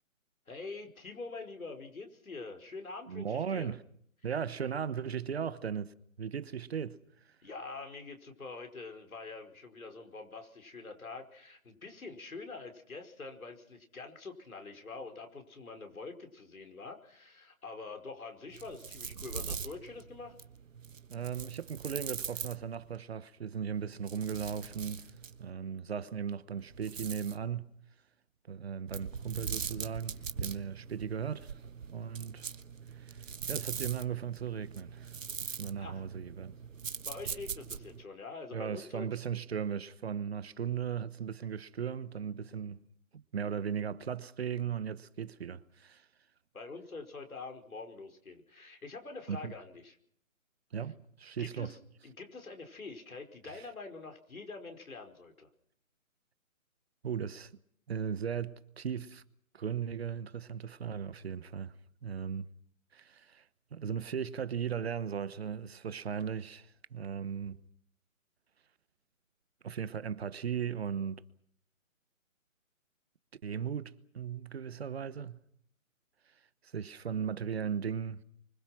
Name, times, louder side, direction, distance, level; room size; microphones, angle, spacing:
voice 1, 0.5-3.8 7.4-20.3 35.8-36.1 37.1-39.1 46.5-50.0 51.4-51.8 52.0-55.5, left 3 dB, 80° left, 5.3 m, -45 dB
voice 2, 3.1-3.8 4.2-7.0 7.2-7.3 21.1-25.1 25.4-27.7 28.5-31.6 31.9-32.5 32.9-33.2 33.5-36.5 38.5-42.8 43.1-46.1 49.3-49.5 50.7-51.7 53.5-53.7 57.0-57.5 57.9-59.2 59.5-61.7 62.0-62.5 62.9-63.5 63.7-67.6 69.6-71.2 73.4-75.4 76.6-78.2, right 7 dB, 50° right, 1.2 m, -37 dB
sound 1, 18.5-23.0 23.8-25.5 26.6-27.4 28.9-38.0, right 6 dB, 65° right, 1.4 m, -42 dB
26.0 x 25.0 x 6.1 m
hypercardioid pair, 155°, 41 cm